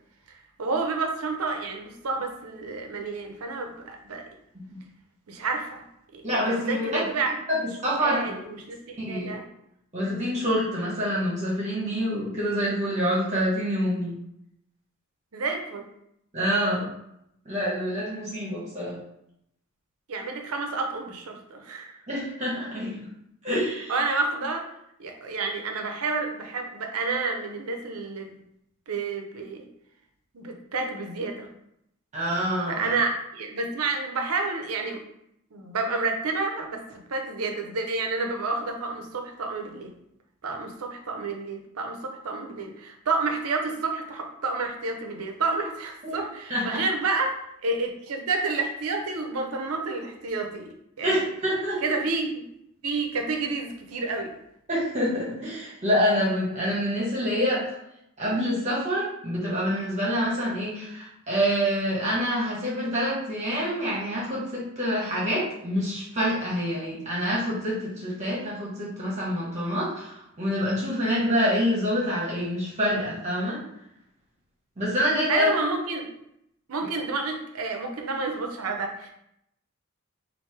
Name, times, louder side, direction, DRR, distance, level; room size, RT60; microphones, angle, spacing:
voice 1, 0.3-4.2 5.3-5.8 6.1-7.3 8.0-9.4 15.3-15.8 20.1-22.0 23.9-24.6 25.0-28.4 28.9-29.6 30.3-31.5 32.7-35.0 35.5-39.9 40.4-47.4 47.6-50.7 51.0-51.3 51.8-52.4 52.8-54.3 75.3-76.1 76.7-79.1, right 3 dB, 85° right, 4 dB, 0.7 m, -30 dB
voice 2, 6.2-7.0 7.8-8.4 9.0-9.3 9.9-14.1 16.3-16.9 17.4-19.0 22.1-23.0 23.4-23.9 32.1-32.9 46.0-46.2 46.5-46.8 51.0-52.0 54.7-57.7 58.2-73.6 74.8-75.5, equal, 35° right, -6 dB, 1.2 m, -26 dB
3.3 x 2.6 x 4.4 m, 0.78 s
head